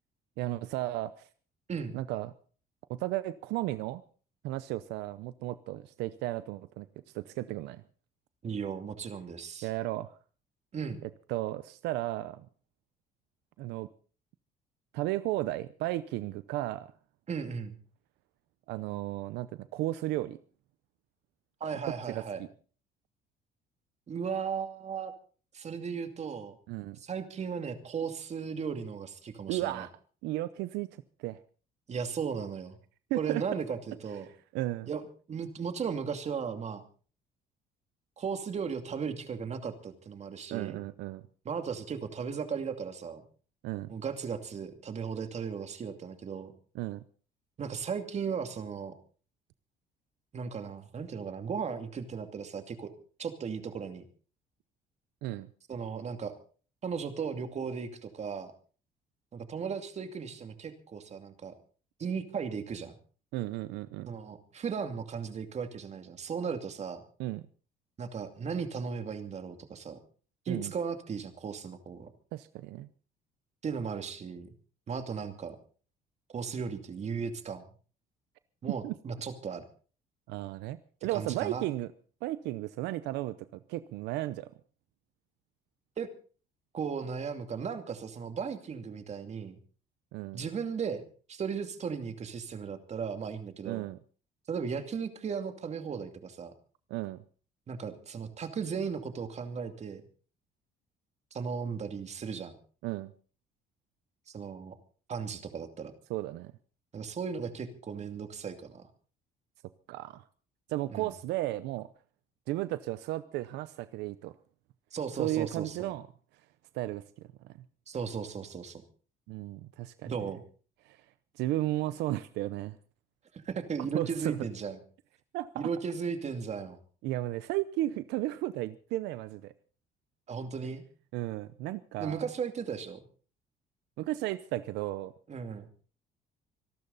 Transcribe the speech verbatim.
いや、あのさ、うん。なんか、お互い好みの話をさ、もっともっとしていきたいなと思ったんだけど、ちょっと付き合ってくんない？いいよ、もちろんでいや、す。やろう。えうん。っと、そしたら、あの、食べ放題、バイキングか、うんうん。あの、なんていうの、コース料理。どっちはいはいはいが好き？はい。うわー、それで言うと、うん。最近はね、コース料理の方が好きかもしれない。うわ、色気づいちゃって。いや、そうなのよ。これなんでかっていうと、うん。いや、むもちろん昔は、まあ、コース料理を食べる機会がなかったってのもあるうんうし、んうん。まあ、あとはさ結構食べ盛りだからさ、うん。もうガツガツ食べ放題食べるのが好きだったんだけど、うん。なんか最近はその、なんかな、なんていうのかな、ご飯行くってなったらさ、結構ちょっといいところに、うん。その、なんか、彼女と旅行で行くとか、なんか友達と行くにしても結構さ、なんか、いい回で行くじゃん。うんうんうんうん。その、普段の感じで行くわけじゃないじゃん。そうなるとさ、うん。なんか、何頼めばいいんだろうとかさ、気使うん。わなくていいじゃん、コースの方が。っ確かにね。ていうのもあるし、まあ、あとなんか、コース料理っていう優越感も、まあ、ちょっとあるっああね。て感でもさ、バイキンじかな。グ、バイキングさ、何頼むとか結構悩んじゃう？結構悩むから、なんかさ、そのバイキングみたいに、うん。自分で一人ずつ取りに行くシステムだったらまあいいんだけど、うん。例えば焼肉屋の食べ放題とかさ、うん。なんかその宅全員のことを考えて頼んだりするじゃん。うん。その、パンジとかだったら。そうだね。なんかそういうのが結構めんどくさいかな。そっか。じゃあもうコースうん。でもう自分たちは座って話すだけでいいと。そうそうそうそういう感じそう。のスタイルが好きなんだね。そうそうそうそうそうん、確かう。にね。ど自分もそうなんだよね。う？色気づコース。いてんじゃん。色気づいてんじゃんよ。いやもうね、最近食べ放題行ってない、マジで。あ、本当に？うん。なんで昔か、は言ってたでしょ？昔は言ってたけど、うん。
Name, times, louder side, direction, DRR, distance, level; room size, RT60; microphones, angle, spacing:
voice 1, 0.4-1.3 1.9-2.3 2.9-4.0 4.4-6.9 7.1-7.8 9.6-10.1 11.3-12.5 13.6-13.9 14.9-16.9 18.7-20.4 21.8-22.5 26.7-27.0 29.5-29.9 30.2-30.9 31.2-31.4 33.1-33.4 34.5-34.9 40.5-41.2 43.6-43.9 46.7-47.0 55.2-55.5 63.3-64.1 67.2-67.4 70.5-70.7 72.3-72.9 78.7-78.9 80.3-81.9 82.2-84.5 90.1-90.4 93.6-94.0 96.9-97.2 102.8-103.1 106.1-106.5 109.9-110.2 110.7-111.9 112.5-114.3 115.2-116.1 116.7-117.0 117.4-117.6 119.3-120.1 120.8-121.0 121.4-122.8 123.9-124.4 125.3-125.7 127.0-129.5 131.1-132.2 134.0-135.1, right 16 dB, 90° right, 14 dB, 0.7 m, -34 dB
voice 2, 8.4-9.7 10.7-11.0 17.3-17.8 21.6-22.4 24.1-25.1 25.5-26.6 27.0-29.9 31.9-32.8 33.1-34.3 34.9-35.0 35.3-36.8 38.2-40.8 41.4-43.2 43.9-46.5 47.6-48.9 50.3-52.9 53.2-54.0 55.7-56.4 56.8-58.5 59.3-61.5 62.0-63.0 64.1-67.0 68.0-70.0 70.5-72.1 73.6-74.5 74.9-75.6 76.3-77.7 78.6-79.6 81.1-81.7 86.0-86.1 86.7-89.6 90.3-93.9 94.5-96.5 97.7-100.0 101.3-102.6 104.3-104.8 105.1-105.9 106.9-108.9 110.9-111.1 114.9-115.9 117.9-118.8 120.1-120.4 123.3-124.8 125.6-126.8 130.3-130.8 132.0-133.0 135.3-135.7, right 6 dB, 40° right, 8 dB, 2.5 m, -36 dB
25.5 x 12.5 x 4.1 m, 0.40 s
cardioid pair, 110°, 17 cm